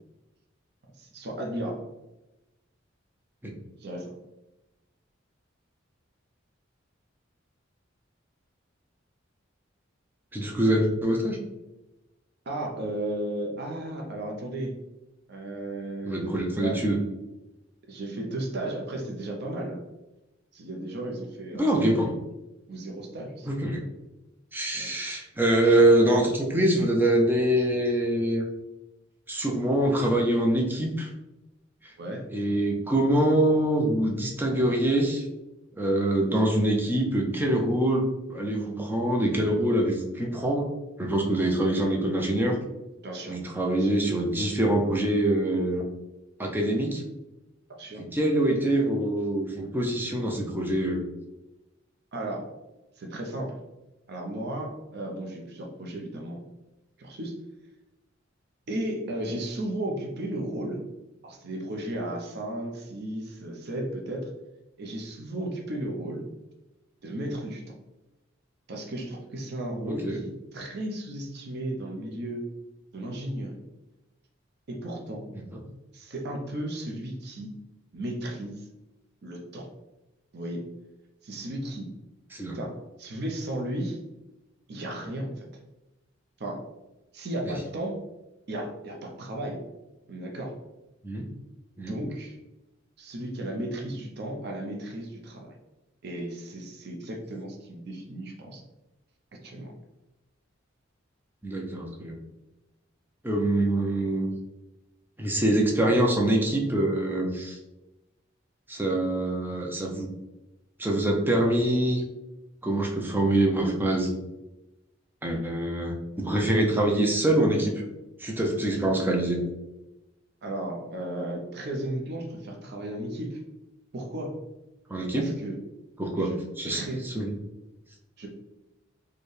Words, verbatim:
Soit Adia, je dirais ça. Puis tout ce que vous avez fait au stage? Ah, euh, ah, alors attendez. Votre Euh, projet de fin bah, d'études. j'ai fait deux stages, après c'était déjà pas mal. Il y a des gens, ils ont fait un Ah, ok, stage bon. ou, ou zéro stage aussi. Ok, ok. Ouais. Euh, dans votre entreprise, vous allez sûrement travailler en équipe. Ouais. Et comment vous distingueriez euh, dans une équipe, quel rôle allez-vous prendre et quel rôle avez-vous pu prendre? Je pense que vous avez travaillé en école d'ingénieur, Bien sûr, puis bien sûr, travaillé sur différents projets euh, académiques. bien sûr. Et quelles ont été vos, vos positions dans ces projets? euh Alors, c'est très simple. Alors moi, euh, bon, j'ai eu plusieurs projets évidemment, cursus, et euh, j'ai souvent occupé le rôle. Alors c'était des projets à cinq, six, sept peut-être, et j'ai souvent occupé le rôle de maître du temps. Parce que je trouve que c'est un rôle qui Ok. est très sous-estimé dans le milieu de l'ingénierie. Et pourtant, D'accord. c'est un peu celui qui maîtrise le temps. Vous voyez? C'est celui qui, C'est ça. enfin, si vous voulez, sans lui, il n'y a rien en fait. Enfin, s'il n'y a pas de Oui. temps, il n'y a, il y a pas de travail. On est d'accord? Mhm. Mhm. Donc, celui qui a la maîtrise du temps a la maîtrise du travail. Et c'est c'est exactement ce qui me définit, je pense, actuellement. D'accord, très bien. Euh, ces expériences en équipe, euh, ça, ça vous, ça vous a permis, comment je peux formuler ma phrase? Euh, vous préférez travailler seul ou en équipe, suite à toutes ces expériences réalisées? Alors, euh, très honnêtement, je préfère travailler en équipe. Pourquoi? En équipe? Parce que Pourquoi? je, C'est- très, c'est- je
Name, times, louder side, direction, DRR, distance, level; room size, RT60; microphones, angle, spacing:
voice 1, 1.0-1.8 3.8-4.1 12.5-14.7 15.3-16.8 17.9-19.8 20.5-22.0 22.7-23.7 24.7-24.9 32.0-32.2 43.0-43.4 43.8-43.9 47.7-48.0 52.1-52.5 53.0-53.5 54.1-56.4 57.0-57.3 58.7-60.8 61.2-64.3 64.8-66.2 67.0-67.7 68.7-72.4 72.9-73.6 74.7-75.3 75.9-77.5 77.9-78.7 79.2-79.7 80.3-80.6 81.2-81.9 82.5-84.0 84.7-85.5 86.4-86.6 87.1-88.0 88.5-89.6 90.1-90.5 91.9-92.4 93.0-95.5 96.0-98.6 99.4-99.7 120.4-123.4 123.9-124.3 125.1-125.6 126.2-126.4 126.7-127.1 128.2-128.3, right 1 dB, 55° right, 0 dB, 0.6 m, -34 dB
voice 2, 10.3-11.4 16.0-17.0 21.5-22.1 23.5-23.8 24.5-28.4 29.3-31.1 32.3-35.2 35.8-40.7 41.0-42.6 43.3-45.8 46.4-47.0 48.0-51.0 69.8-70.2 75.3-75.6 82.3-82.6 91.0-91.3 91.8-92.0 101.4-102.2 103.2-104.3 105.2-107.6 108.7-110.1 110.8-112.0 112.6-114.1 115.2-117.8 118.2-119.4 124.9-125.3 126.0-127.3, right 1 dB, 10° right, 0 dB, 0.5 m, -24 dB
4.4 x 2.2 x 3.2 m, 1.0 s
head